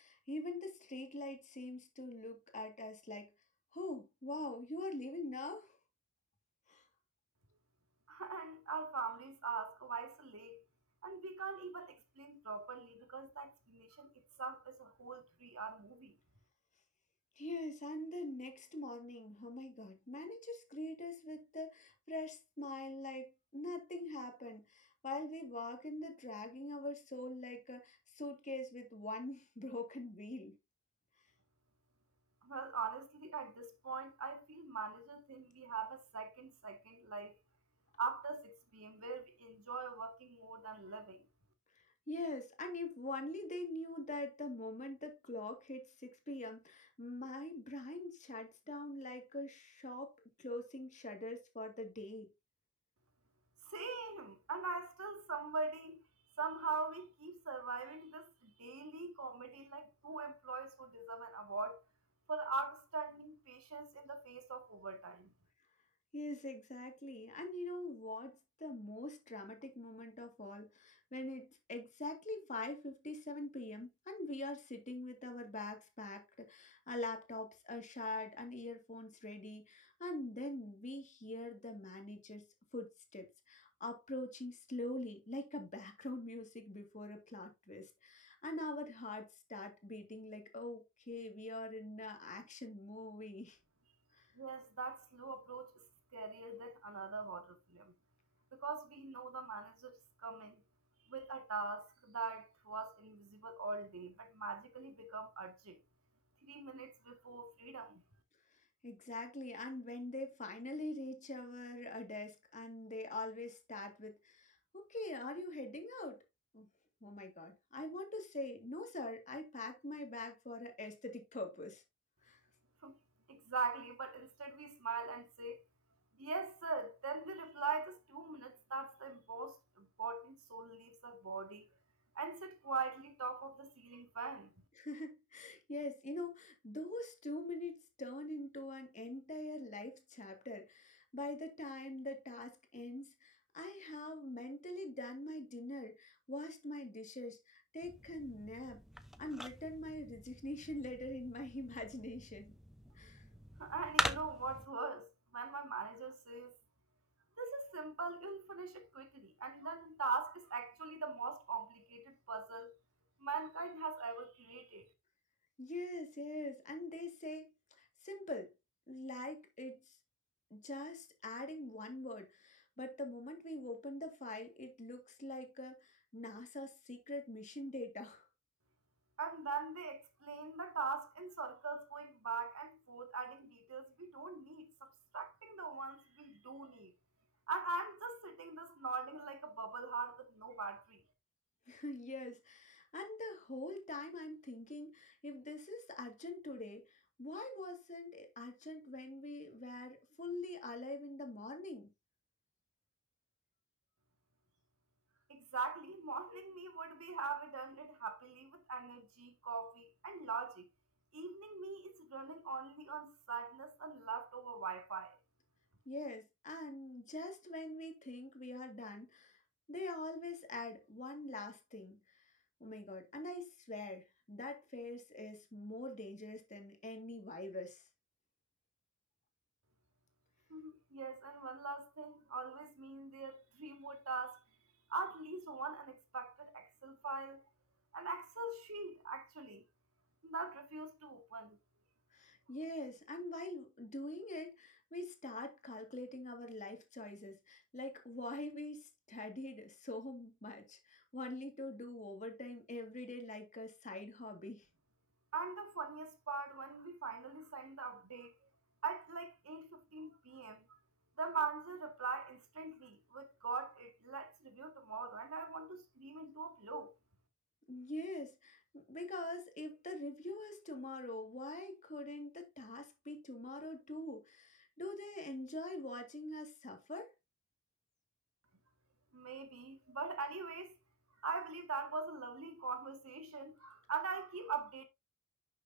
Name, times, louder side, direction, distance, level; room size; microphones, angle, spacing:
voice 1, 0.0-3.3 3.7-5.8 6.7-6.9 17.4-30.6 42.1-52.3 66.1-82.4 82.7-93.6 94.1-94.3 108.8-116.2 116.5-116.7 117.0-121.8 122.2-122.4 134.8-148.8 149.2-152.6 153.0-153.2 165.6-168.5 168.9-170.0 170.5-178.3 191.7-201.9 215.9-219.4 219.7-222.3 222.6-227.8 242.1-254.7 267.7-277.1, left 2 dB, 35° left, 1.9 m, -44 dB
voice 2, 8.1-10.6 11.0-14.1 14.4-16.1 32.4-37.3 38.0-41.2 53.7-56.0 56.4-61.8 62.3-65.3 94.3-95.8 96.1-97.9 98.5-100.0 100.2-100.6 101.1-105.8 106.4-108.0 122.8-123.0 123.3-125.6 126.1-131.7 132.2-134.5 153.6-155.1 155.3-156.6 157.4-162.7 163.2-164.9 179.2-184.9 185.1-186.9 187.5-191.0 205.3-210.7 211.1-215.2 230.5-234.4 234.9-237.4 237.9-239.6 240.2-241.6 255.3-258.3 258.8-260.7 261.2-266.9 279.1-280.8 281.2-284.9, right 4 dB, 85° right, 1.8 m, -42 dB
sound 1, 147.8-154.7, equal, ahead, 0.6 m, -43 dB
11.0 x 6.6 x 2.6 m
head